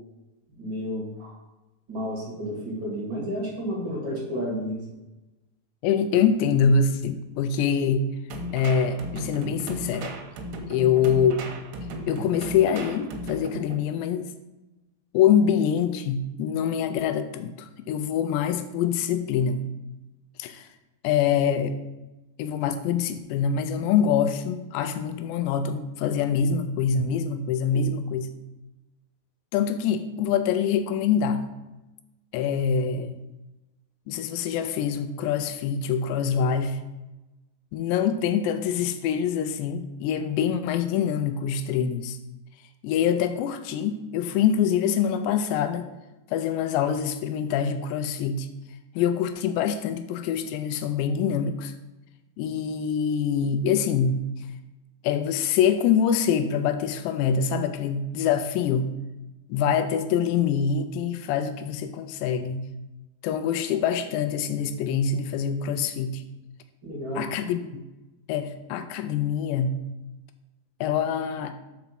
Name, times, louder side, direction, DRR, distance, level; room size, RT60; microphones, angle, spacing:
voice 1, 0.5-1.4 1.9-4.8 66.8-67.2, equal, 40° right, -5 dB, 1.9 m, -31 dB
voice 2, 5.8-8.1 8.5-10.2 10.7-11.4 12.1-14.3 15.1-19.7 20.4-20.7 21.0-21.8 22.4-28.3 29.5-31.4 32.3-33.3 34.1-36.8 37.7-42.2 42.8-45.9 46.3-48.5 49.0-51.7 52.4-54.2 55.0-58.9 59.5-62.7 63.2-66.2 67.2-67.8 68.3-69.8 70.8-71.5, left 7 dB, 85° left, 9 dB, 2.6 m, -25 dB
sound 1, 8.3-13.8, right 1 dB, 75° right, 2.7 m, -35 dB
5.8 x 5.2 x 5.9 m, 1.0 s
omnidirectional pair, 5.1 m